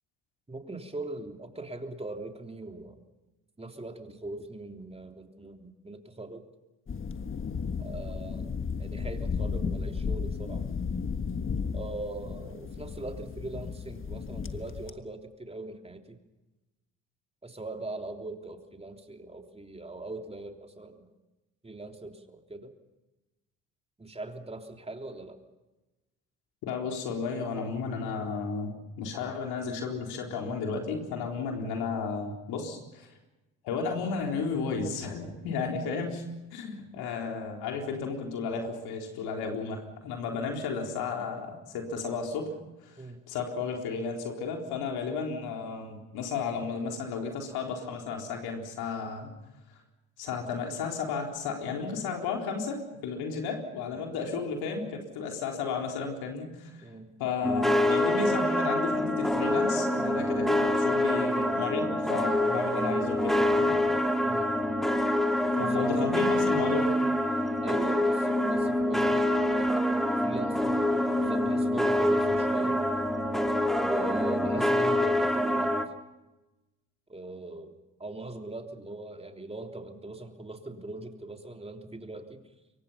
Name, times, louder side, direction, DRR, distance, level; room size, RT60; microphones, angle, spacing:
voice 1, 0.5-3.0 3.6-6.4 7.8-8.5 8.8-10.6 11.7-16.2 17.4-21.1 21.6-22.7 24.0-25.4 35.8-35.9 43.0-43.2 53.9-54.1 56.8-57.1 64.2-64.5 65.6-66.1 67.6-69.8 70.2-72.8 73.8-75.7 77.1-77.7 78.0-82.4, right 2 dB, 15° right, 4 dB, 3.3 m, -40 dB
sound 1, 6.9-14.9, left 5 dB, 30° left, 1.5 m, -34 dB
voice 2, 26.6-33.1 33.6-36.2 36.5-42.5 42.8-49.3 50.2-56.8 57.2-63.8 65.6-66.9, left 5 dB, 70° left, 2 dB, 4.1 m, -33 dB
sound 2, 57.4-75.9, left 1 dB, ahead, 2.4 m, -26 dB
26.0 x 23.5 x 5.8 m, 1.0 s
hypercardioid pair, 60°, 38 cm